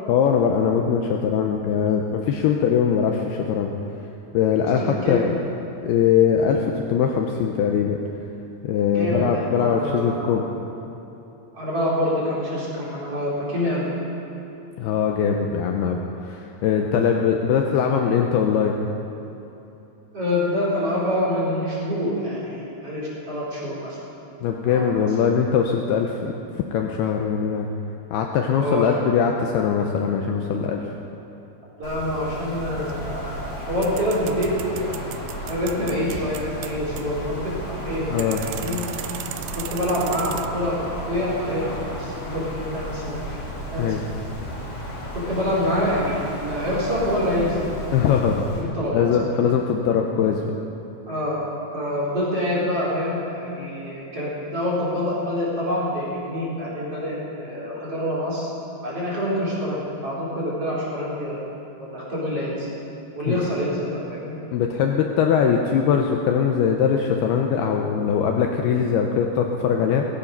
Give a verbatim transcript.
اه انا بقى انا مدمن شطرنج، آه، مفيش يوم تقريبا ما بلعبش في الشطرنج. آه، لا وصلت حتى. كام؟ آه، ألف وتلتمية وخمسين تقريبا. آه، جامد بلعب بلعب على تشيز دوت كوم. انا بلعب برضه كام تشيس كام حاجه، ب- تقييمي عالي. اه جامد يا عم أوي. آه، انت لعب... بدأت تلعبها من امتى اونلاين؟ أه، بدات العبها من شهور، يعني بقالي ثلاث شهور مثلا طب جامد او والله ان انت وصلت ألف في كام شهر يعني بقى. قعدت عشان اوصل اه لألف دي، قعدت سنة مثلا عشان اوصل لألف. لا، ما عشان آه، حوار كده في البيت، جبت بعيد شويه في سوبر ماركت اخويا كده اه يعني. كنت بلعب معاه كوره، اخويا اخويا اكبر مني بثلاث سنين ثلاث ايوه. سنين كنت بلعب معاه يعني، لا هيخسر ولا هيكسب، اديله طلبات. لازم فلازم تتدرب كويس بقى. اه ففضلت قاعد بقى فاهم يعني. كانت اول ما بدأ بدأت طبعا بجنيه، بعدين بدأت آه، حجر ونص، بعدين اخرهم كان شطرنج. على طول كنت بنلعب شطرنج، آه، كنا نختار مين اللي هيكسب واللي يخسر ينزل بقى فاهمني. بتحب تتابع يوتيوبرز وكلام زي ده للشطرنج، او لو قابلك ريلز او كده بتقعد تتفرج عليها؟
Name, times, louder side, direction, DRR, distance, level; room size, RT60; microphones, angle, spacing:
voice 1, 0.1-3.7 4.3-5.3 5.8-8.0 8.6-10.5 14.8-18.7 24.4-27.7 28.1-30.8 38.1-38.4 43.8-44.0 47.9-48.5 48.9-50.5 63.3-63.4 64.5-70.1, left 7 dB, 80° left, 2 dB, 2.4 m, -21 dB
voice 2, 4.6-5.2 8.9-10.3 11.5-13.9 20.1-24.0 24.7-24.9 28.5-28.9 31.8-38.8 39.5-43.4 43.7-43.8 45.1-47.6 48.5-49.0 51.1-51.4 51.7-58.5 58.8-61.4 61.8-62.7 63.1-64.4, left 1 dB, 35° right, -7 dB, 4.6 m, -26 dB
Wind, 31.8-48.6, equal, 30° left, 2.3 m, -34 dB
sound 1, 32.3-40.5, right 14 dB, 90° right, 2.3 m, -38 dB
16.5 x 16.0 x 5.4 m, 3.0 s
omnidirectional pair, 5.2 m